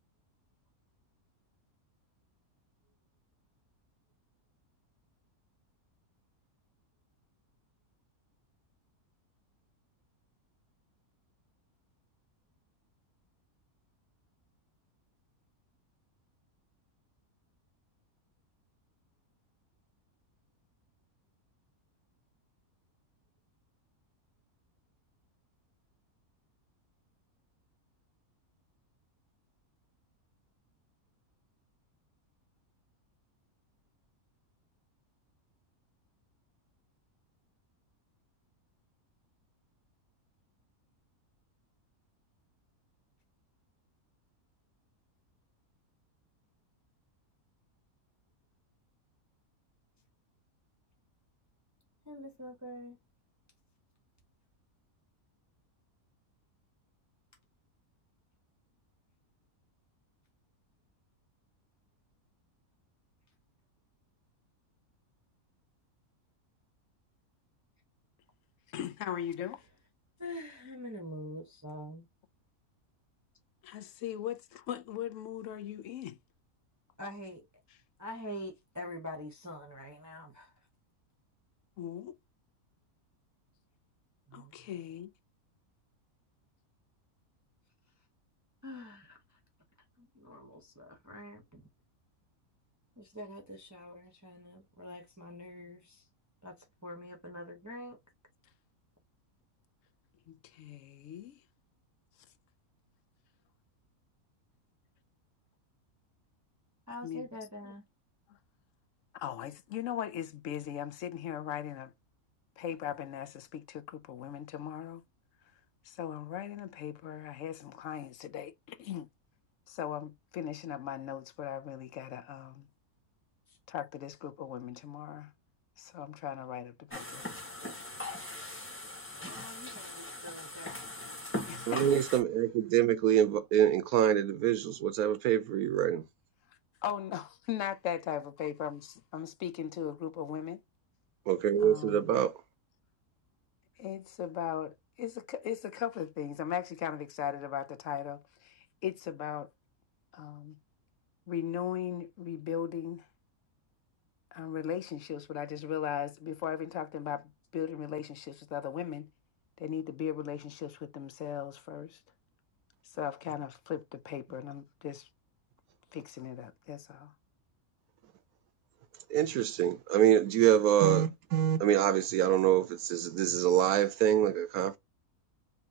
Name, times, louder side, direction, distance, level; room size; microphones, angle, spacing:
voice 1, 52.1-53.0 70.2-72.1 77.0-77.5 78.0-80.5 84.3-84.7 88.6-89.2 90.0-91.6 93.0-96.0 96.4-98.0 106.9-107.8 123.5-123.6 129.1-130.9, left 1 dB, 15° right, 0.8 m, -45 dB
voice 2, 68.7-69.6 73.6-76.2 81.8-82.1 84.3-85.1 100.3-101.4 107.0-107.2 108.3-108.4 109.1-111.9 112.6-115.0 115.8-119.1 119.7-122.7 123.7-125.3 125.8-127.2 131.5-131.8 136.8-140.6 141.6-142.2 143.8-149.5 150.1-150.6 151.3-153.1 154.3-159.1 159.6-162.0 163.0-165.1 165.9-167.1, left 10 dB, 70° left, 0.9 m, -38 dB
sound 1, 126.9-132.2, left 1 dB, 10° left, 1.3 m, -40 dB
voice 3, 131.7-136.1 141.3-142.4 169.1-174.8, right 11 dB, 80° right, 1.1 m, -26 dB
5.4 x 2.8 x 2.8 m
omnidirectional pair, 1.6 m